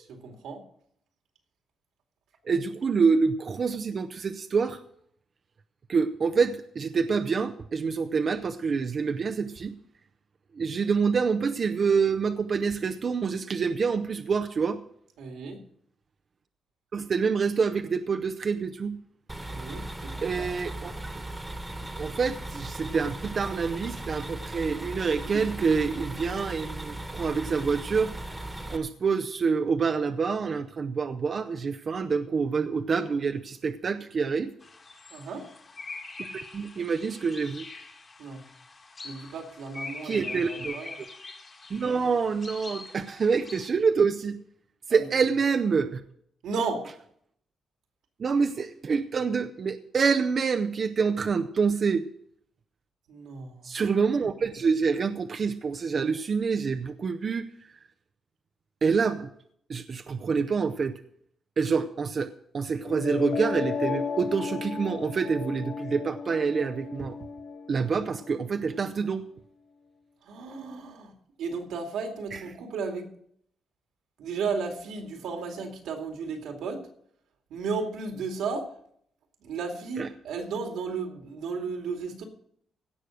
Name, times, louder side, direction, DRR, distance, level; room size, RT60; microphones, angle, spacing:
voice 1, 0.2-0.6 15.2-15.6 19.5-20.5 35.1-35.5 38.2-38.4 39.0-41.0 44.9-45.3 46.4-46.9 53.1-53.7 70.2-71.1 71.4-73.1 74.2-76.8 77.5-78.7 79.4-82.2, right 4 dB, 90° right, 3 dB, 2.5 m, -34 dB
voice 2, 2.5-4.8 5.9-9.7 10.6-14.8 16.9-19.0 20.2-21.2 22.0-28.1 28.7-34.5 36.3-37.7 40.0-40.8 41.7-44.4 44.9-46.0 48.2-52.0 53.6-57.5 58.8-59.3 59.7-61.0 61.6-67.2 67.7-69.2 72.3-72.4 80.0-80.1, right 5 dB, 40° right, 6 dB, 0.6 m, -27 dB
sound 1, 19.3-28.8, right 1 dB, 10° right, 1.4 m, -37 dB
sound 2, 34.6-43.7, left 3 dB, 30° left, 2.1 m, -43 dB
sound 3, 62.8-68.8, left 5 dB, 90° left, 1.6 m, -34 dB
17.0 x 6.4 x 6.5 m, 0.67 s
cardioid pair, 130°, 0 cm